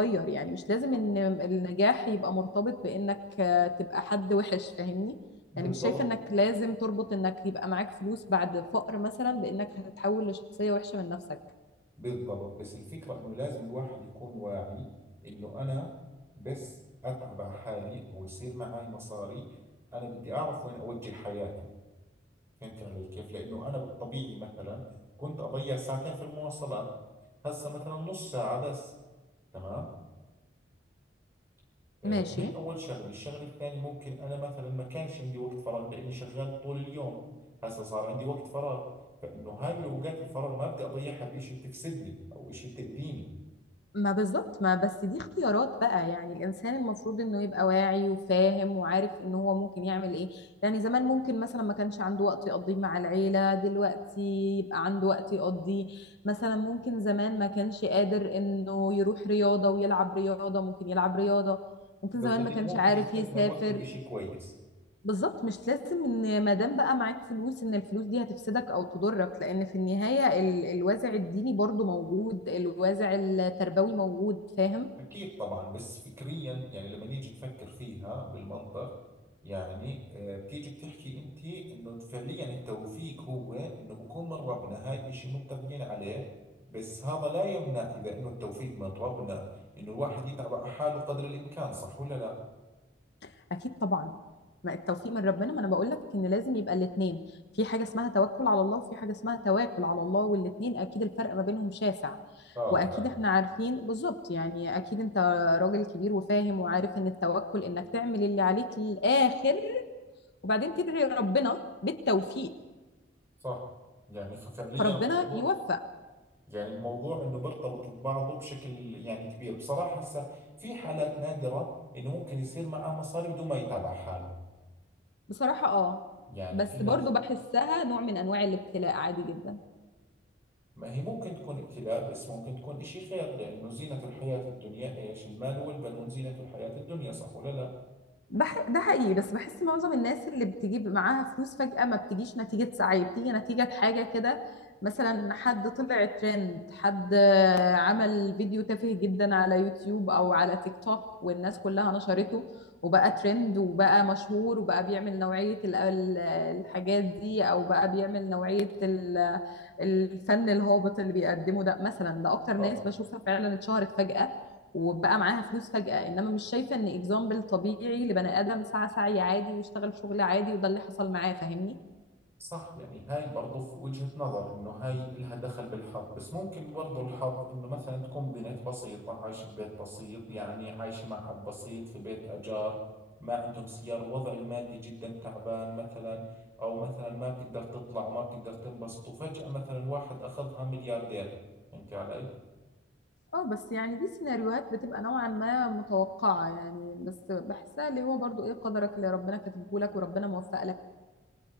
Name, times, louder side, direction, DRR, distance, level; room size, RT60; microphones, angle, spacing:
voice 1, 0.0-5.2 5.6-9.7 10.0-11.4 32.0-32.5 43.9-61.6 62.0-63.8 65.0-74.9 93.2-94.1 94.6-97.2 97.6-102.2 102.7-109.9 110.4-112.5 114.8-115.8 125.3-126.0 126.5-129.6 138.3-144.4 144.8-150.6 150.9-152.5 152.8-164.3 164.7-171.8 193.3-200.7, left 3 dB, 65° left, 8 dB, 1.3 m, -28 dB
voice 2, 5.5-6.0 12.0-14.9 15.2-15.9 16.3-16.7 17.0-19.5 19.9-21.5 22.6-24.8 25.2-26.9 27.4-28.9 29.5-29.9 32.0-37.2 37.6-38.8 39.2-43.3 62.1-64.5 75.1-78.9 79.4-86.3 86.7-89.4 89.8-92.4 102.5-103.1 113.4-113.6 114.1-115.4 116.5-124.3 126.3-127.0 130.8-137.7 162.6-162.7 172.4-182.8 183.2-186.3 186.6-191.3 191.7-192.3, equal, 15° right, 0 dB, 6.4 m, -37 dB
26.5 x 23.5 x 4.6 m, 1.2 s
head